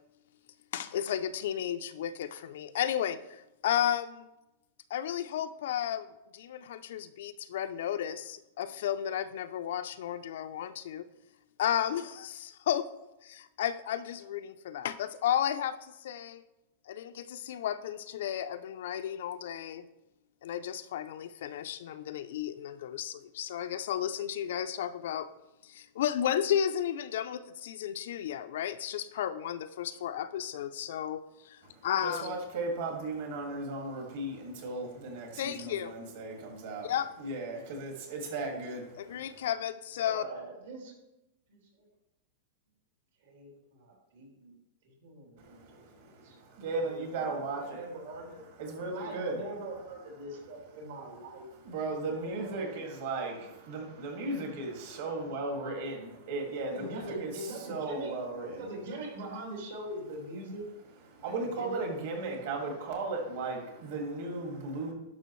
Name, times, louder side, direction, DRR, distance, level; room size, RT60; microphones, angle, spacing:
voice 1, 0.7-4.3 4.9-6.1 6.3-11.1 11.6-12.9 13.2-16.4 16.9-19.9 20.4-25.3 25.7-32.4 35.4-35.9 36.8-37.1 39.0-40.2, left 10 dB, 60° left, 11 dB, 0.4 m, -33 dB
voice 2, 31.6-36.9 37.2-39.5 45.4-47.9 48.6-49.4 51.6-58.7 61.1-64.9, right 3 dB, 50° right, 1 dB, 2.1 m, -36 dB
voice 3, 40.1-40.9 41.5-41.9 43.2-44.5 44.8-46.3 46.8-47.3 47.6-48.5 48.9-51.7 52.2-52.8 56.7-58.1 58.6-60.6 61.2-61.8, right 1 dB, 65° right, -1 dB, 3.1 m, -43 dB
11.0 x 6.0 x 3.1 m, 0.93 s
supercardioid pair, 175°, 0 cm